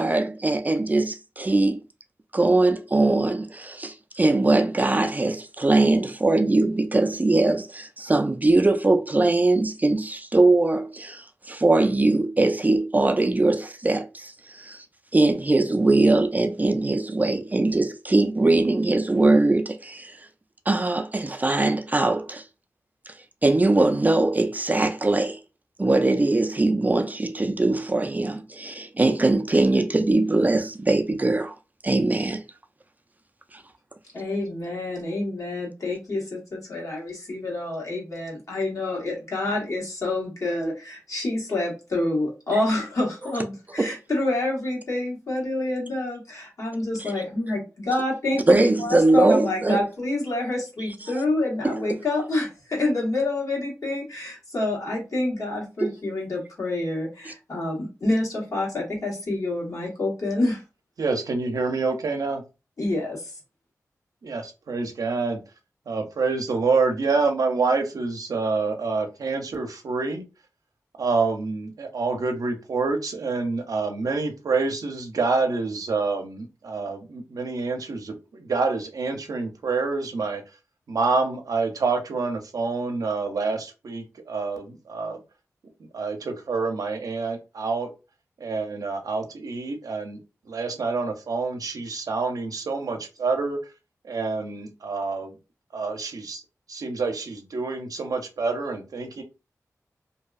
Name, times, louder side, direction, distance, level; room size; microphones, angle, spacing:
voice 1, 0.0-1.8 2.3-14.8 15.1-20.2 20.7-22.4 23.1-23.2 23.4-25.4 25.8-31.5 31.8-32.4 43.8-43.9 48.5-49.8 51.1-51.2 51.6-51.7 55.8-55.9 57.3-57.4, right 2 dB, 25° right, 0.4 m, -21 dB
voice 2, 34.1-46.2 46.6-60.6 62.8-63.4, left 2 dB, 60° left, 1.3 m, -27 dB
voice 3, 61.0-62.4 64.2-65.4 65.9-70.2 71.0-80.4 80.9-85.2 85.8-87.9 88.4-90.2 90.5-93.6 94.0-95.4 95.7-96.4 96.7-99.2, right 4 dB, 80° right, 0.5 m, -27 dB
2.6 x 2.3 x 2.3 m
cardioid pair, 50°, 6 cm